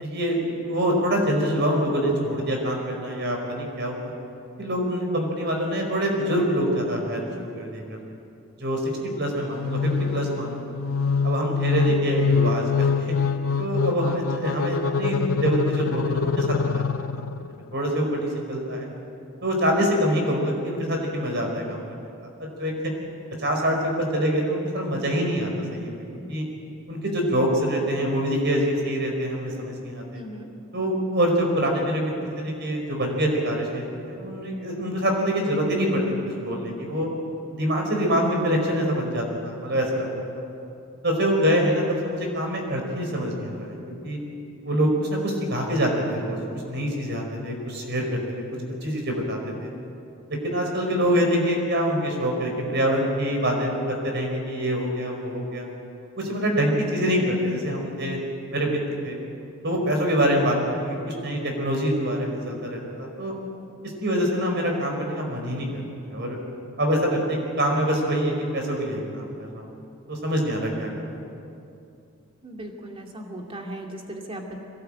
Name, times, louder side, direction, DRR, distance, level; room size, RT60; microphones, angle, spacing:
voice 1, 0.0-4.1 4.6-7.8 8.6-8.8 9.2-10.7 11.2-13.2 13.6-17.3 17.5-18.9 19.4-21.8 22.4-22.7 23.4-26.4 26.9-30.2 30.7-37.1 37.5-40.1 41.0-43.8 44.0-44.2 44.6-48.2 48.8-49.7 50.3-55.7 56.2-58.2 58.5-59.2 59.6-63.3 63.8-65.8 66.1-66.4 66.8-69.7 70.1-70.9, equal, 55° right, 1 dB, 4.9 m, -25 dB
sound 1, 9.6-17.5, left 5 dB, 85° left, 0.7 m, -25 dB
voice 2, 30.1-30.5 72.4-74.6, right 1 dB, 25° right, 1 dB, 2.5 m, -37 dB
22.0 x 18.0 x 9.0 m, 2.6 s
head